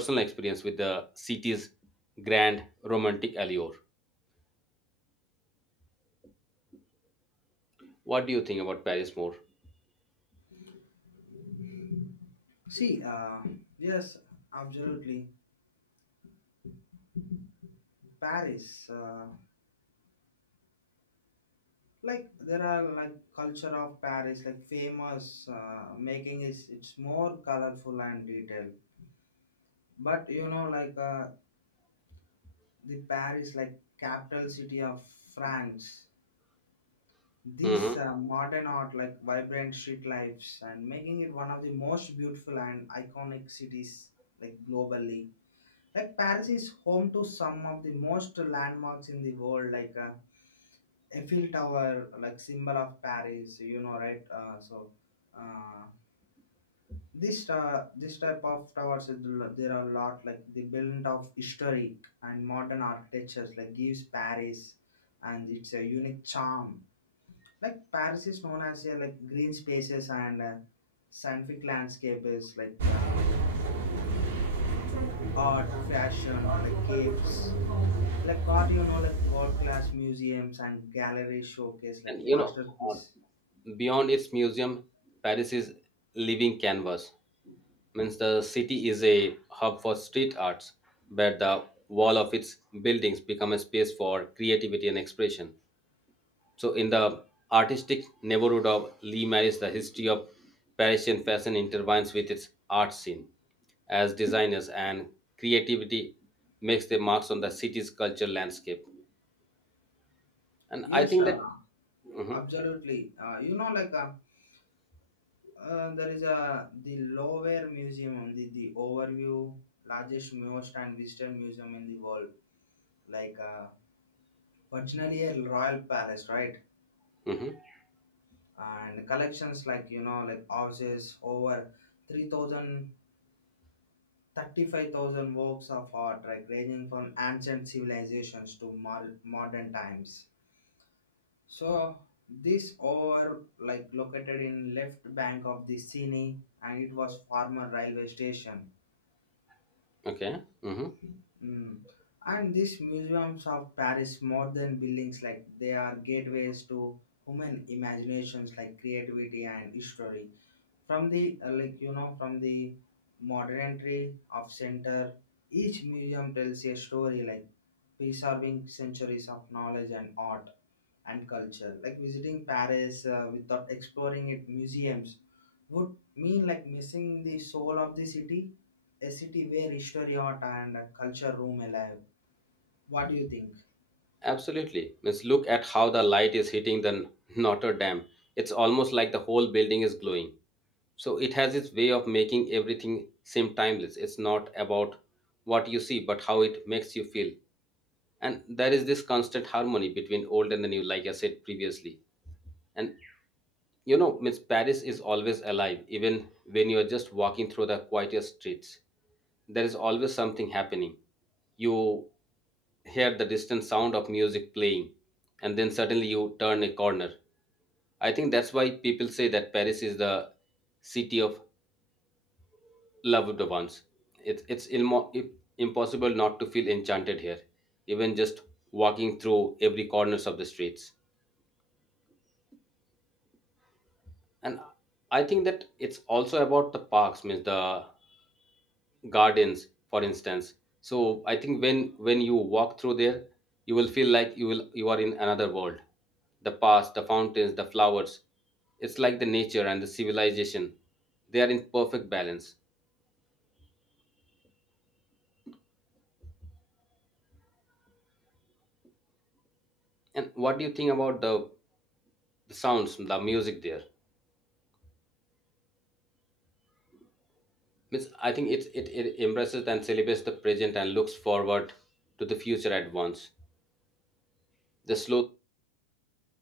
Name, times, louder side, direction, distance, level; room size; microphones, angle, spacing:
voice 1, 0.0-1.7 2.2-3.8 8.1-9.4 37.6-38.0 82.1-82.5 82.8-83.0 83.7-84.8 85.2-85.7 86.2-87.1 87.9-90.7 91.1-95.5 96.6-97.2 97.5-100.3 100.8-103.2 103.9-105.1 105.4-106.1 106.6-108.8 110.7-111.3 112.1-112.4 127.3-127.6 150.0-150.9 184.2-187.1 187.3-188.0 188.4-190.3 191.0-195.0 195.5-197.3 198.2-201.9 202.8-203.1 203.9-208.8 209.5-210.9 211.6-212.1 212.9-214.9 215.4-217.1 218.0-220.3 220.9-221.4 223.0-223.8 224.2-225.3 225.6-227.4 227.9-228.4 228.7-230.9 234.4-234.7 235.1-237.9 239.0-239.7 239.9-240.5 240.8-243.3 243.7-245.8 246.4-248.2 248.8-250.7 251.3-252.5 260.1-261.5 262.5-263.8 267.9-271.7 272.2-273.3 274.9-275.2, right 1 dB, ahead, 0.3 m, -28 dB
voice 2, 11.2-12.2 12.7-14.2 14.5-15.3 16.6-16.7 17.1-17.7 18.2-19.4 22.0-28.7 30.0-31.3 32.8-33.7 34.0-35.0 35.4-36.0 37.4-44.1 44.4-45.3 45.9-50.1 51.1-54.8 55.3-55.9 57.1-61.9 62.2-64.7 65.2-66.8 67.6-70.6 71.1-73.2 73.9-74.0 75.4-77.5 78.2-83.1 110.9-111.5 112.3-114.1 115.4-119.6 119.8-122.3 123.1-123.7 124.7-126.5 128.6-131.6 132.1-132.9 134.4-140.2 141.5-142.0 142.3-148.6 151.0-151.1 151.4-151.8 152.2-156.9 157.3-160.3 160.9-162.7 163.2-165.1 165.5-167.4 168.0-170.4 171.0-175.1 175.7-175.9 176.2-178.5 179.0-182.0 182.9-183.5, left 4 dB, 70° left, 0.5 m, -33 dB
sound 1, 72.8-79.9, right 2 dB, 60° right, 0.6 m, -29 dB
2.6 x 2.0 x 2.3 m
figure-of-eight pair, 90°, 0 cm